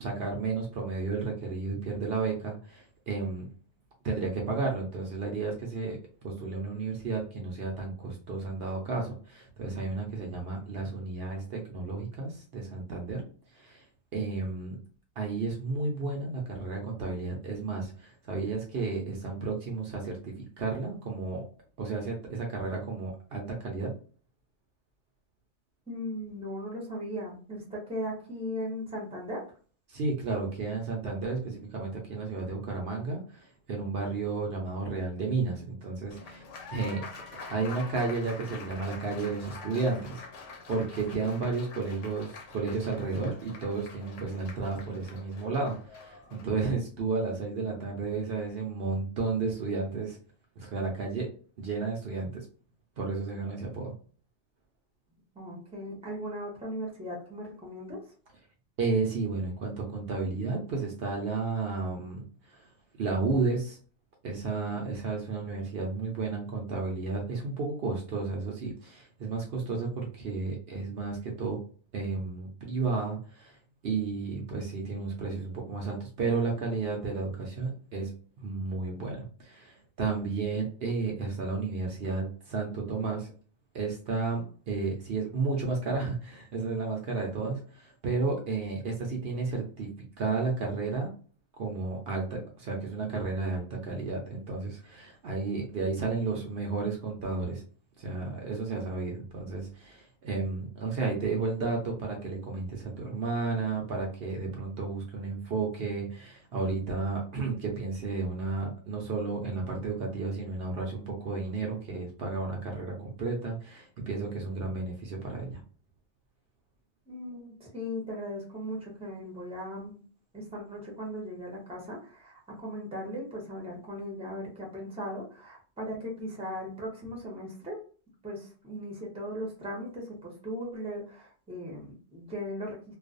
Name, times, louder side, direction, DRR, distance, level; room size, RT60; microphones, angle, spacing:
voice 1, 0.0-3.5 4.0-6.0 6.2-13.2 13.5-13.8 14.1-14.8 15.2-21.4 21.8-23.9 29.9-36.4 36.7-37.0 37.5-50.2 50.6-51.3 51.6-52.5 53.0-53.9 58.8-62.2 62.5-62.6 63.0-63.8 64.2-71.6 71.9-73.6 73.8-78.1 78.4-83.3 83.7-89.9 90.2-91.1 91.6-97.6 98.0-115.6, right 4 dB, 60° right, 0 dB, 0.8 m, -32 dB
voice 2, 25.9-29.4 55.3-58.0 117.1-120.0 120.3-127.8 128.2-132.9, equal, 5° right, -2 dB, 0.7 m, -38 dB
Applause, 36.1-46.5, left 4 dB, 85° left, 1.0 m, -46 dB
2.4 x 2.3 x 2.5 m, 0.41 s
omnidirectional pair, 1.2 m